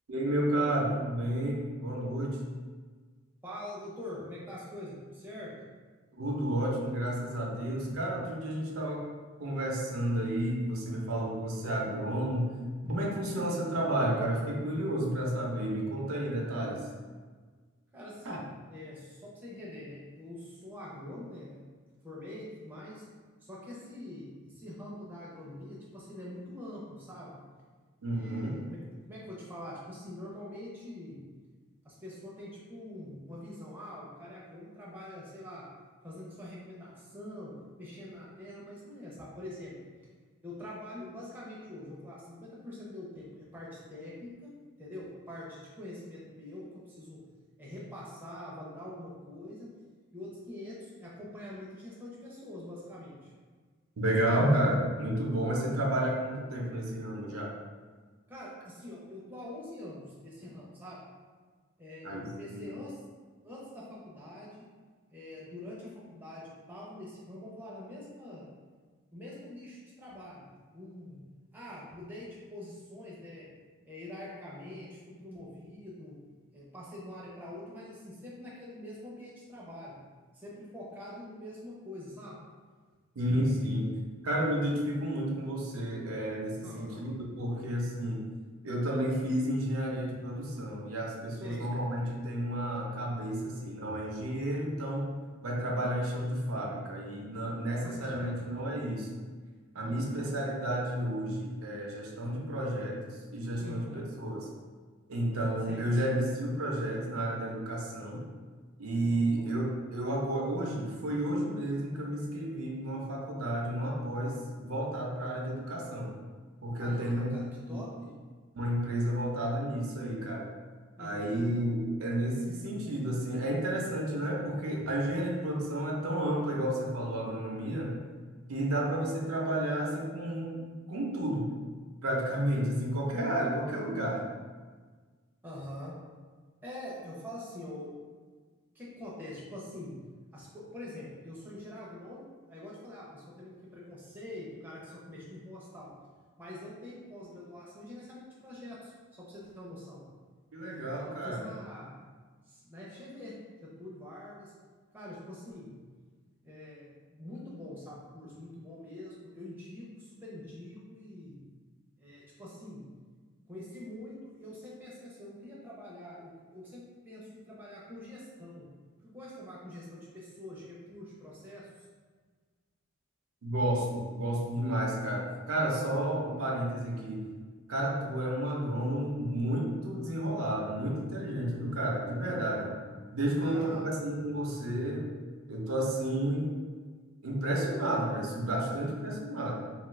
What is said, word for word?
E aí, meu caro, tudo bem? Boa noite. Fala, doutor, como é que tá as coisas? Tudo certo? Tudo ótimo, graças a Deus. Cara, outro dia a gente estava conversando aí, você me falou que você é agrônomo. Como é que funciona seu trabalho, cara? Fiquei curioso para saber. Me conta aí detalhes. Cara, assim, é, só pra você entender, né? Eu sou agrônomo, né? Formei e tudo mais. Só que esse, esse ramo da agronomia, tipo assim, ele é muito amplo, sabe? É, Uhum. como é, que- como é que eu vou te falar? Tipo assim, normalmente as pessoas têm, tipo, um- uma visão. Ah, o cara é agrônomo, trabalha, sei lá, fazendo sua recomendação, mexendo na terra, mas não é, sabe? Por exemplo, eu trabalho basicamente hoje, vamos falar, cinquenta por cento do meu tempo é parte técnica, entendeu? A parte de conhecimento meu, que eu preciso é repassar, validar alguma coisa, e outros quinhentos é acompanhamento e gestão de pessoas, basicamente. Legal, cara. Muito bom. Mas você trabalha há quanto tempo nesse ramo já? Cara, assim, ó, eu tô há onze anos nesse ramo, sabe? É, eu Aí comecei sim. antes, antes da faculdade, é, durante a faculdade eu tava nesse ramo, vamos falar, na mesma no mesmo nicho de trabalho. Um, ah, mudei de posições, né? É, hierarquicamente, fui promovido, é, passei de uma área para outra, mas assim, sempre naquele mesmo ambiente de trabalho, sempre focado no mesma coisa, sabe? Sim, sim. Cara, eu me identifico muito com você é, nesse Aham, sentido, porque assim, eu também fiz engenharia de produção e as pessoas sei. normalmente têm uma cabeça assim, não é engenheiro, então vai trabalhar em chão de fábrica e não, Aham, necessariamente não é isso. A minha especialidade hoje é gestão de projetos e gestão de uhum, pessoas. Então, eu sei. gerencio projetos na área da educação e Uhum, eu, eu agora, hoje, foi hoje mesmo que eu me inscrevi numa faculdade, numa pós voltado para a área de educação, porque eu tenho aí, cara, que top. uma empresa voltada nisso aí, cara. Uhum, Aí é nesse sentido, assim, é interessante, né? Porque a engenharia de produção é tão ampla, igual você falou, a agronomia, que dá para você trabalhar assim com, com tudo, praticamente, assim, qualquer área, qualquer lugar. aham. É, eu falo assim, ó, o que que acontece? Tipo assim, as co- por exemplo, eu sou engenheiro agrônomo, aí igual eu te falei, ah, a pessoa tem muito que preconceito, o cara que só mexe com roça e tal. Mas eu tenho pós-graduação em gerenciamento de projetos, só pra você ter uma noção. Que legal, É, eu fiz cara. na, na F G V, Getúlio Vargas. Cara, tipo assim, é muito bom, sabe? O curso, muito bom mesmo. Eu indico, super indico e, é, tipo assim, conheci muito e eu sempre pensei assim, eu não queria trabalhar, eu, eu sempre penso em trabalhar com gestão, porque eu gosto de trabalhar com gestão de pessoas, de recursos, de processos. Gosto, gosto demais, cara. Cara, só um parêntese aqui. Cara, tu é um agrônomo muito desenrolado, muito inteligente, viu, cara? De verdade. Desde quando eu tô Ah, conversando com você, eu tô assim, impressionado, velho. Bastante impressionado.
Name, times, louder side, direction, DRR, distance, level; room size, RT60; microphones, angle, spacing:
voice 1, 0.1-2.4 6.2-9.1 9.4-12.5 12.8-16.8 18.2-18.4 28.0-28.6 54.0-57.5 62.0-62.7 83.2-83.9 84.2-88.2 88.6-95.1 95.4-99.1 99.7-103.0 103.3-104.4 105.1-108.2 108.8-116.1 116.6-117.3 117.7-117.8 118.5-120.5 121.0-128.0 128.5-131.5 132.0-134.2 150.5-151.4 173.4-177.2 177.7-182.7 183.1-185.1 185.5-186.5 187.2-189.5, right 1 dB, 75° right, -1 dB, 0.6 m, -31 dB
voice 2, 3.4-5.5 17.9-21.6 22.0-23.1 23.4-27.4 28.1-28.8 29.1-31.2 31.8-35.7 36.0-39.7 40.4-44.5 44.8-47.2 47.6-49.7 50.1-53.3 58.3-61.0 61.8-63.0 63.4-64.7 65.1-68.5 69.1-71.2 71.5-73.5 73.8-76.2 76.5-80.0 80.3-82.4 86.6-87.0 91.4-91.7 97.8-97.9 98.2-98.3 99.8-100.3 103.6-104.1 105.7-105.9 109.1-109.5 116.8-118.1 121.0-121.5 135.4-136.0 136.6-137.9 138.7-139.9 140.3-142.2 142.5-145.9 146.4-148.9 149.2-150.0 150.6-151.9 152.5-153.3 153.6-154.5 154.9-155.7 156.4-161.4 162.0-162.8 163.5-168.7 169.0-171.9 182.3-182.5 183.3-183.9, left 1 dB, 10° right, -6 dB, 0.5 m, -45 dB
2.9 x 2.4 x 3.1 m, 1.5 s
head